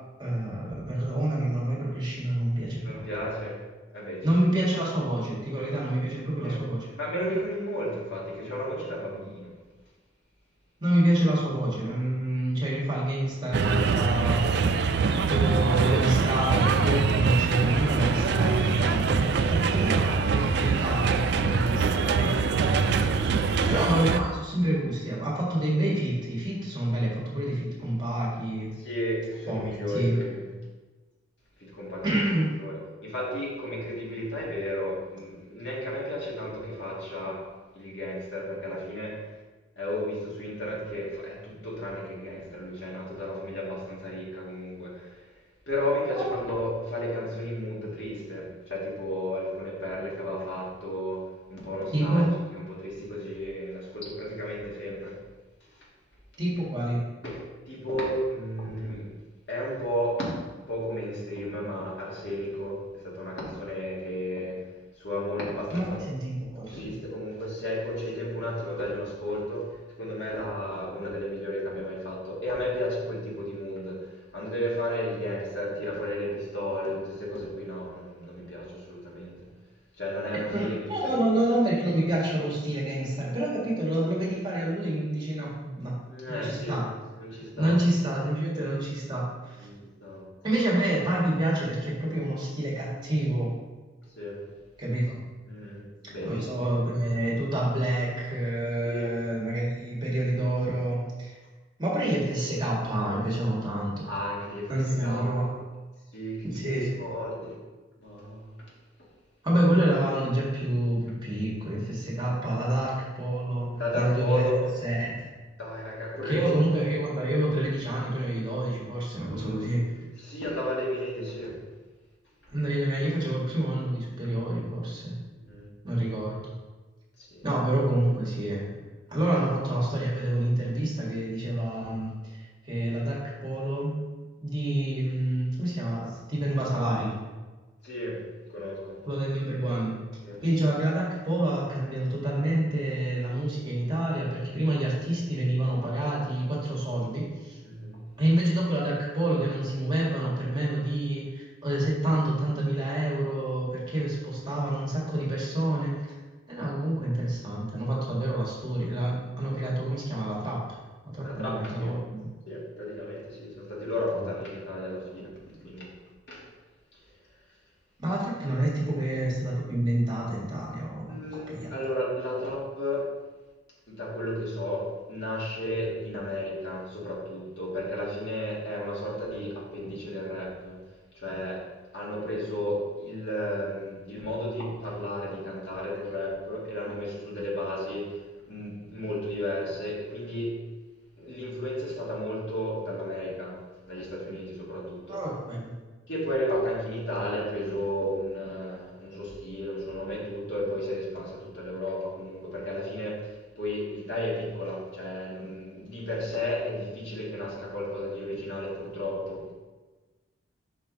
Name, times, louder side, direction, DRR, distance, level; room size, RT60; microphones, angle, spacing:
voice 1, 0.2-3.0 4.2-6.9 10.8-14.5 15.3-22.4 23.6-28.7 29.5-30.1 32.0-32.6 46.1-46.2 51.9-52.3 56.4-57.0 65.7-66.8 80.5-86.0 86.3-86.8 87.5-89.7 90.4-93.5 94.8-95.2 96.2-101.3 101.8-104.1 104.7-105.5 106.4-106.9 109.4-113.7 113.9-114.4 114.8-115.3 116.2-119.8 122.5-125.1 125.8-126.5 127.4-128.6 129.1-132.1 132.6-134.1 134.4-137.1 139.1-140.0 140.4-147.6 148.2-155.9 156.5-160.6 161.0-162.3 164.1-164.2 168.0-171.2 171.5-171.7 195.1-195.7, right 1 dB, 25° right, -4 dB, 1.5 m, -28 dB
voice 2, 2.8-3.6 3.9-4.3 6.4-6.7 6.9-9.5 23.2-23.8 28.7-30.4 31.6-32.1 32.5-37.4 37.8-39.2 39.8-45.3 45.7-55.2 55.8-55.9 57.2-59.1 59.5-60.3 60.7-64.6 65.0-66.0 66.7-79.4 80.0-81.3 86.1-86.8 87.1-87.8 89.6-89.7 90.0-90.2 94.2-94.5 95.5-95.8 96.1-96.7 98.8-99.1 104.0-105.5 106.1-107.6 108.0-108.7 113.8-114.7 115.6-116.5 119.2-121.6 125.4-125.7 127.2-127.5 137.8-138.2 138.5-139.0 140.2-140.4 147.6-148.0 161.2-162.0 162.5-165.3 165.6-165.9 166.3-166.5 171.1-173.0 173.9-180.8 181.1-181.6 181.9-188.2 188.5-190.6 191.2-193.6 193.9-195.2 196.1-209.4, equal, 70° left, -5 dB, 2.1 m, -33 dB
sound 1, 13.5-24.2, right 5 dB, 60° right, 0.3 m, -24 dB
5.6 x 5.6 x 4.0 m, 1.3 s
head